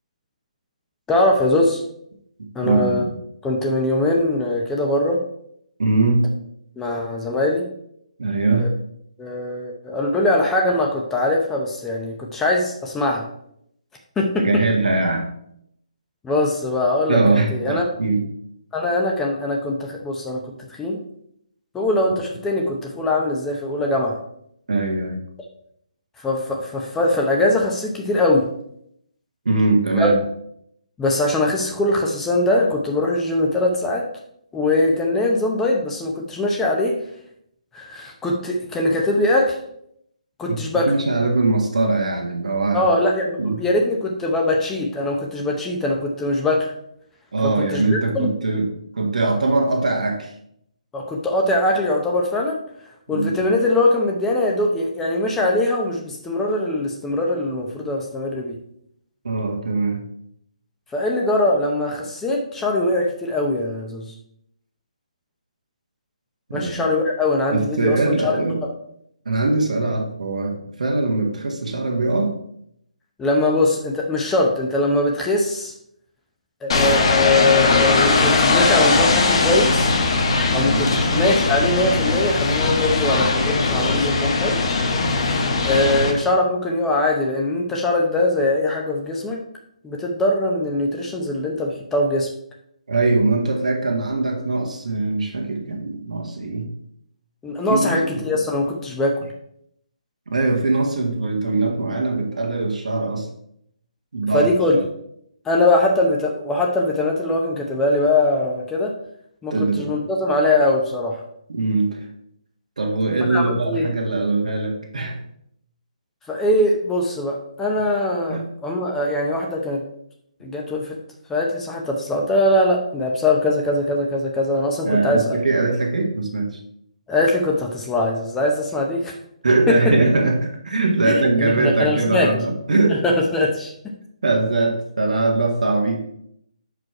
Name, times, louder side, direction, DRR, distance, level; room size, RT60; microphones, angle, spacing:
voice 1, 1.1-1.8 2.5-3.0 3.4-5.2 6.8-7.7 8.6-8.7 9.2-13.2 14.2-14.4 16.2-17.8 18.7-20.4 20.8-21.0 21.7-24.2 26.2-28.5 30.0-30.1 31.0-34.0 34.5-36.9 37.7-39.6 40.4-40.9 42.7-46.7 47.7-48.3 50.9-52.6 53.1-58.6 60.9-64.1 66.5-68.4 73.2-75.7 76.6-80.0 80.5-84.6 85.6-89.4 89.8-92.3 97.4-99.2 104.3-104.8 105.5-108.9 109.4-111.2 113.3-113.9 116.3-119.8 120.4-121.0 121.3-125.4 127.1-129.1 129.7-129.9 131.0-132.3 132.9-133.7, left 2 dB, 5° left, 0 dB, 0.6 m, -21 dB
voice 2, 2.6-3.0 5.8-6.3 8.2-8.8 14.4-15.3 17.1-18.3 24.7-25.2 29.4-30.2 40.5-42.9 43.4-43.6 47.3-50.3 53.1-53.4 59.2-60.0 66.5-66.9 67.5-68.6 69.2-72.4 80.5-81.0 92.9-96.7 97.7-98.4 100.3-103.3 104.1-104.8 109.5-110.0 111.5-112.1 112.8-115.2 118.3-118.5 124.8-126.6 129.4-133.0 134.2-136.0, right 3 dB, 80° right, 0 dB, 1.6 m, -21 dB
sound 1, 76.7-86.1, left 3 dB, 45° left, 1.1 m, -19 dB
6.2 x 5.0 x 4.8 m, 0.72 s
hypercardioid pair, 165°, 4 cm